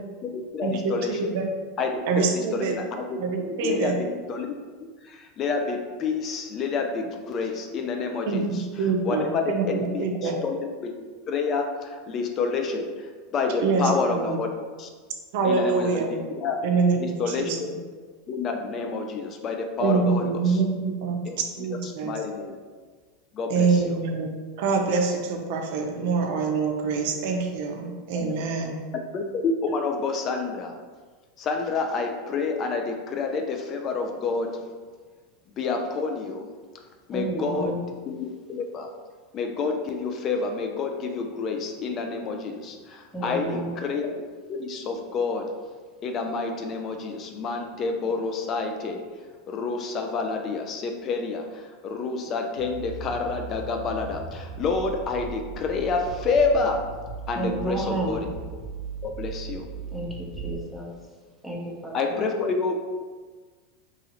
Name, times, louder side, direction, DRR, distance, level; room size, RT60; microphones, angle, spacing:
voice 1, 0.2-1.3 1.8-4.5 4.8-10.9 11.3-14.5 14.8-14.9 15.4-16.6 17.0-17.7 18.3-20.6 21.2-21.4 21.8-22.6 23.3-24.0 28.1-28.3 29.1-30.8 31.4-34.6 35.6-36.6 37.1-37.8 38.1-38.9 39.3-44.1 44.5-45.5 46.0-49.0 49.5-56.8 57.3-58.3 59.0-59.7 61.9-62.7, left 4 dB, 40° left, 4 dB, 0.3 m, -29 dB
voice 2, 1.1-1.5 2.1-2.7 3.2-3.9 8.3-10.4 13.6-14.4 15.3-16.2 16.6-17.8 19.8-21.2 21.6-22.1 23.5-24.3 24.6-28.8, right 4 dB, 65° right, 3 dB, 0.4 m, -25 dB
voice 3, 37.1-37.8 43.1-43.8 57.4-58.2 59.9-60.9 61.4-62.2, right 2 dB, 5° left, -2 dB, 0.7 m, -31 dB
sound 1, 52.6-60.6, right 5 dB, 85° left, 0.9 m, -38 dB
3.0 x 2.4 x 2.9 m, 1.5 s
hypercardioid pair, 95°, 0 cm